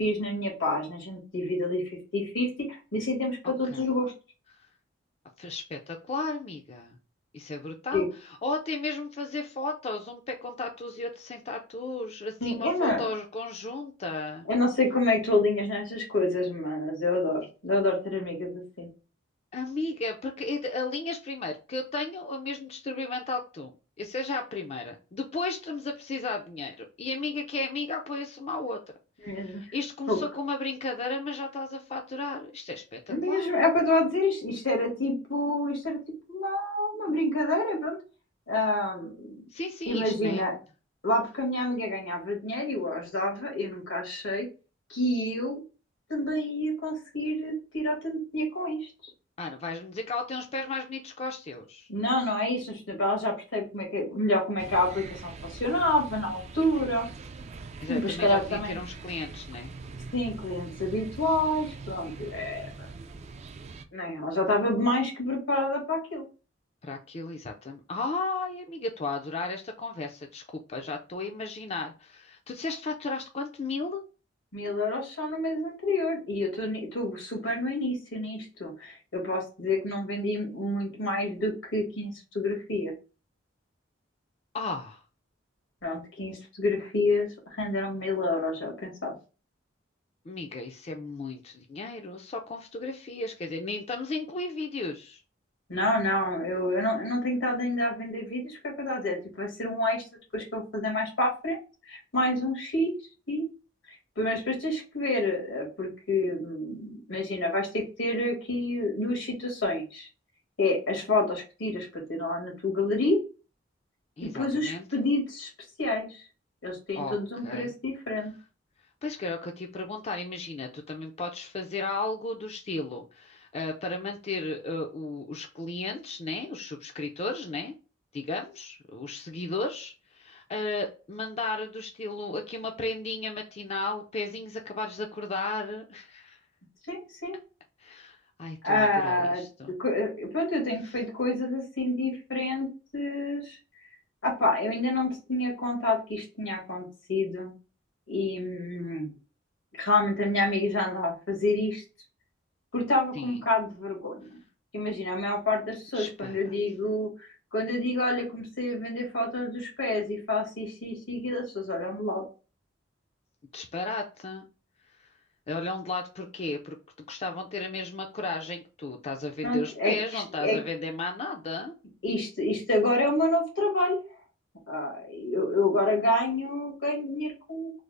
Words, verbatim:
Fiz na minha página, a gente divide ali cinquenta cinquenta e assim temos para todos os Ok. gostos. Foi espetacular, amiga. Isso é brutal. Sim. Ou até mesmo fazer fotos, um pé com tatus e outro sem tatus. Assim, Sim, uma eu foto não, conjunta. eu não sei como é que tu alinhas nessas coisas, mas eu adoro. Eu adoro ter amigas assim. Amiga, porque alinhas primeiro, porque eu tenho o mesmo distúrbio mental que tu. Essa é já a primeira. Depois estamos a precisar de dinheiro. E amiga que é amiga apoia-se uma à outra. Mesmo. Isto começou Fogo. com uma brincadeira, mas já estás a faturar. Isto é espetacular. Mesmo, é o que eu estou a dizer. Isto, isto era tipo, isto era tipo uma, uma brincadeira, pronto. Ah, Sim, sim, isto nem. imagina, lá porque a minha amiga ganhava dinheiro e eu a ajudava, eu nunca achei que eu também ia conseguir tirar tanto dinheiro com isto. Ah, vais-me dizer que ela tem uns pés mais bonitos que os teus. Não, não é isso, mas por exemplo, ela já percebe como é que, melhor como é que a aplicação funcionava na altura. Mas eu Depois, se também já calhar, podia ter também. uns clientes, não é? Sim, clientes habituais, pronto. É, não, ela já estava mais que preparada para aquilo. Para aquilo, exatamente. Ai, amiga, estou a adorar esta conversa. Desculpa, já estou a imaginar. Tu disseste que faturaste quanto? Mil? Mil euros só no mês anterior. E eu estou super no início nisto. Eu posso dizer que não vendi muito mais do que quinze fotografias. Ah, Pronto, quinze fotografias renderam mil euros, já pensava. amiga, isso é muito dinheiro só com fotografias. Quer dizer, nem estamos a incluir vídeos. Não, não, eu, eu não, eu não tenho estado ainda a vender vídeos, porque é o que eu estou a dizer, tipo, vai ser um extra depois que eu vou fazer mais para a frente, mais um X e... Mas depois tens que ver, porque, hum, imagina, vais ter que ter aqui duas situações. É as fotos que tiras para ter lá na tua galeria e depois os Exatamente. pedidos especiais. Eles têm todos um Ok. preço diferente. Pois que era o que eu te ia perguntar. Imagina, tu também podes fazer algo do estilo ah, para manter ah, o- os clientes, né? Os subscritores, né? Digamos, os seguidores, ah, mandar do estilo aqui uma prendinha matinal, pezinhos acabados de acordar. Sim, sim. Ai, estou a adorar Ah, isto. co- eh, pronto, eu tenho feito coisas assim diferentes. Ah pá, eu ainda não te tinha contado que isto tinha acontecido e hum, realmente a minha amiga já andava a fazer isto porque estava com um Sim, bocado de vergonha. Imagina, a maior parte das pessoas, quando eu espera. digo, quando eu digo, olha, comecei a vender fotos dos pés e faço isto, isto e aquilo, as pessoas olham-me logo. Disparate. Olham de lado porquê? Porque tu gostavam de ter a mesma coragem que tu. Estás a vender os Pronto, é que pés, não isto, estás a é, vender mais nada. isto, isto agora é o meu novo trabalho. Ah, eu, eu agora ganho, ganho dinheiro com,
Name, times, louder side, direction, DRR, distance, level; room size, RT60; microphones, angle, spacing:
voice 1, 0.0-1.8 2.1-4.1 7.9-8.1 12.4-13.1 14.4-18.9 29.2-29.6 30.1-30.2 33.1-36.0 36.3-38.0 38.5-39.4 39.9-40.5 41.0-44.5 44.9-45.6 46.1-48.9 51.9-57.1 57.9-58.8 60.1-62.9 63.9-66.2 74.5-82.9 85.8-87.3 87.6-89.1 95.7-100.0 100.3-101.6 101.9-102.9 103.3-103.5 104.2-110.1 110.6-113.2 114.2-115.5 115.8-116.2 116.6-118.3 136.9-137.4 138.6-139.4 139.8-142.7 142.9-143.6 144.2-147.5 148.1-149.1 149.7-151.8 152.7-154.4 154.7-162.2 169.4-170.6 172.0-174.0 174.7-177.8, left 2 dB, 90° left, 0 dB, 1.5 m, -28 dB
voice 2, 5.4-7.0 7.3-14.5 19.5-23.7 24.0-28.8 29.3-33.8 39.5-40.6 49.4-51.9 57.8-59.7 66.8-74.0 84.5-85.0 90.3-95.2 114.2-115.1 117.0-117.2 117.4-117.7 119.0-127.7 128.1-136.4 137.8-139.7 140.8-140.9 153.1-153.4 155.9-156.5 163.5-164.4 165.5-166.8 167.1-171.7, left 3 dB, 35° left, 4 dB, 0.4 m, -34 dB
sound 1, 54.6-63.9, right 3 dB, 35° right, 0.3 m, -43 dB
3.3 x 2.0 x 3.7 m, 0.32 s
head